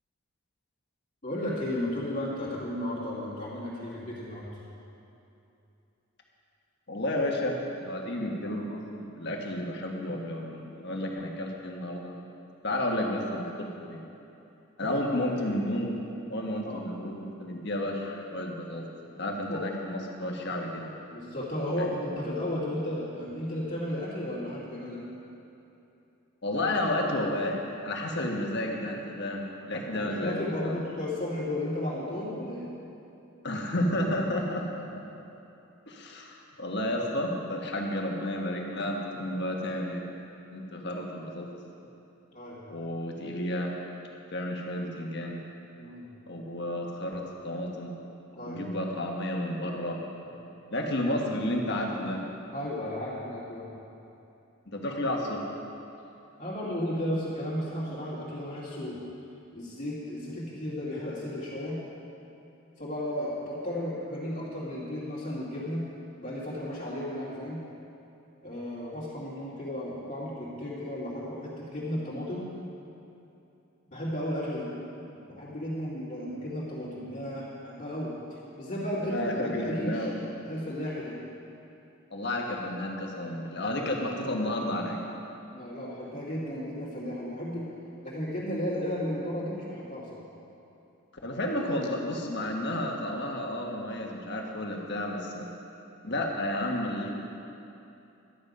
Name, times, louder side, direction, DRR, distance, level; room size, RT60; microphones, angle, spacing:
voice 1, 1.2-4.5 14.8-15.1 16.6-16.8 19.5-19.6 21.1-25.0 30.0-32.7 42.3-42.6 45.7-46.1 48.3-48.6 52.5-53.7 56.4-59.0 59.5-61.8 62.8-65.8 66.2-67.6 68.4-72.5 73.9-74.7 75.3-80.1 80.4-81.2 85.5-87.6 88.0-90.2, left 1 dB, 35° left, -8 dB, 2.4 m, -34 dB
voice 2, 6.9-12.1 12.6-14.0 14.8-16.0 16.3-18.8 19.2-20.9 21.8-21.9 26.4-27.6 27.8-30.3 30.6-30.8 33.4-34.7 34.9-35.0 35.9-40.0 40.5-41.6 42.7-43.7 44.3-45.4 46.3-47.9 48.4-50.0 50.7-52.2 54.7-55.5 79.0-80.2 82.1-85.0 91.2-95.5 96.0-97.1, left 1 dB, 50° left, 0 dB, 1.5 m, -31 dB
12.5 x 10.0 x 5.4 m, 2.8 s
head